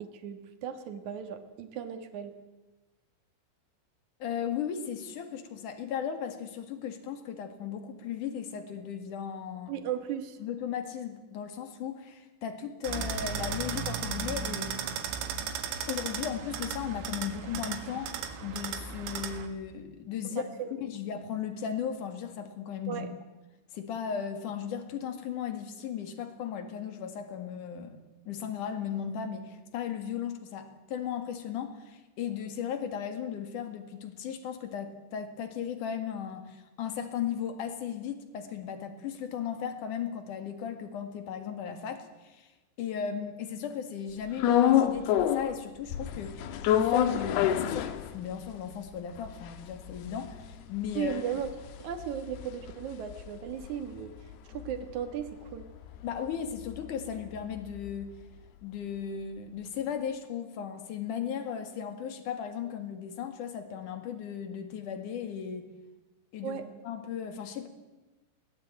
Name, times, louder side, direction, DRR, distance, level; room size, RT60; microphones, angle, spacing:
voice 1, 0.0-2.3 9.7-10.4 20.2-20.7 22.9-23.1 50.9-51.5 51.8-54.1 54.5-55.7 66.4-66.6, right 9 dB, 60° right, 8 dB, 2.0 m, -36 dB
voice 2, 4.2-9.7 10.4-14.7 15.9-20.4 20.8-23.0 23.7-28.0 28.3-42.5 42.8-51.1 56.0-58.1 58.6-65.7 66.3-67.7, left 8 dB, 50° left, 8 dB, 2.7 m, -36 dB
sound 1, 12.8-19.5, right 6 dB, 80° right, 4.3 m, -35 dB
sound 2, 44.4-45.6 45.9-48.5 48.9-49.0 49.2-53.7 54.0-58.0, left 10 dB, 70° left, 2.6 m, -29 dB
22.0 x 17.5 x 9.1 m, 1.1 s
omnidirectional pair, 5.7 m